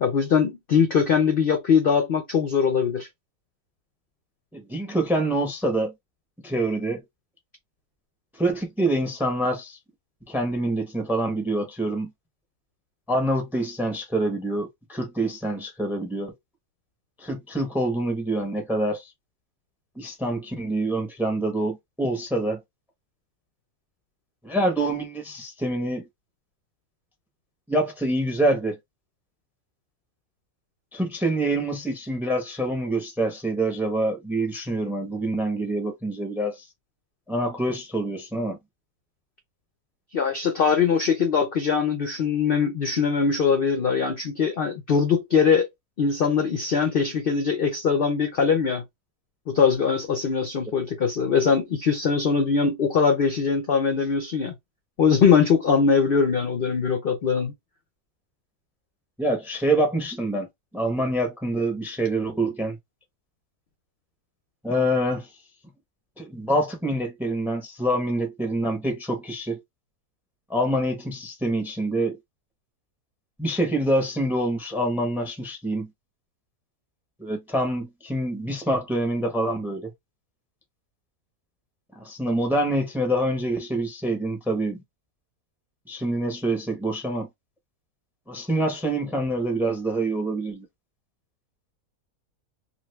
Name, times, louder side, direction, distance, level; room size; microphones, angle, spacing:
voice 1, 0.0-3.1 40.1-45.7 46.0-48.8 49.5-54.5 55.0-57.5, left 6 dB, 60° left, 0.6 m, -22 dB
voice 2, 4.5-5.9 6.4-7.0 8.3-9.8 10.3-12.1 13.1-16.3 17.2-19.1 20.0-22.6 24.4-26.1 27.7-28.8 30.9-36.7 37.3-38.6 59.2-60.5 60.7-62.8 64.6-65.3 66.2-69.6 70.5-72.2 73.4-75.9 77.2-79.9 81.9-84.8 85.9-87.3 88.3-90.7, right 1 dB, ahead, 0.6 m, -26 dB
2.6 x 2.5 x 3.2 m
omnidirectional pair, 1.6 m